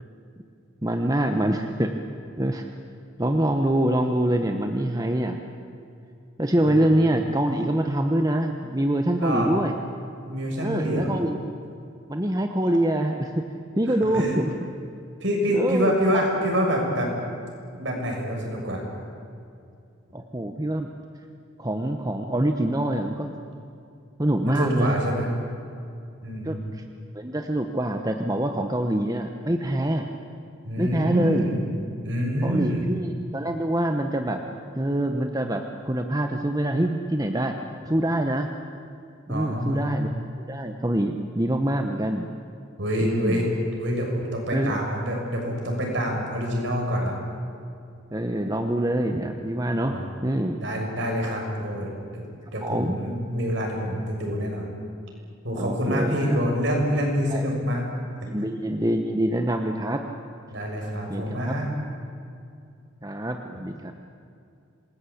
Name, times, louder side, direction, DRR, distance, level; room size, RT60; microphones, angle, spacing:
voice 1, 0.8-2.0 2.4-2.7 3.2-5.4 6.4-9.8 10.6-11.4 12.1-13.5 13.8-14.5 15.5-15.9 20.1-20.9 21.6-23.3 24.2-25.0 26.4-26.8 27.1-30.0 30.8-31.5 32.4-34.4 34.8-37.6 37.9-38.5 39.3-40.1 40.5-42.3 43.0-43.5 44.5-44.8 48.1-50.0 50.2-50.6 52.6-52.9 55.5-56.4 57.3-57.4 58.2-60.0 61.1-61.5 63.0-63.9, right 1 dB, 20° right, 5 dB, 1.1 m, -25 dB
voice 2, 9.1-9.5 10.3-11.1 13.9-14.3 15.2-17.1 17.8-18.8 24.4-25.3 26.2-26.6 30.7-31.7 32.0-32.9 39.3-40.0 42.8-43.4 43.8-47.1 49.9-50.0 50.6-52.2 52.5-54.7 55.4-57.9 60.5-61.7, equal, 60° right, 0 dB, 6.6 m, -26 dB
27.0 x 20.5 x 8.6 m, 2.5 s
head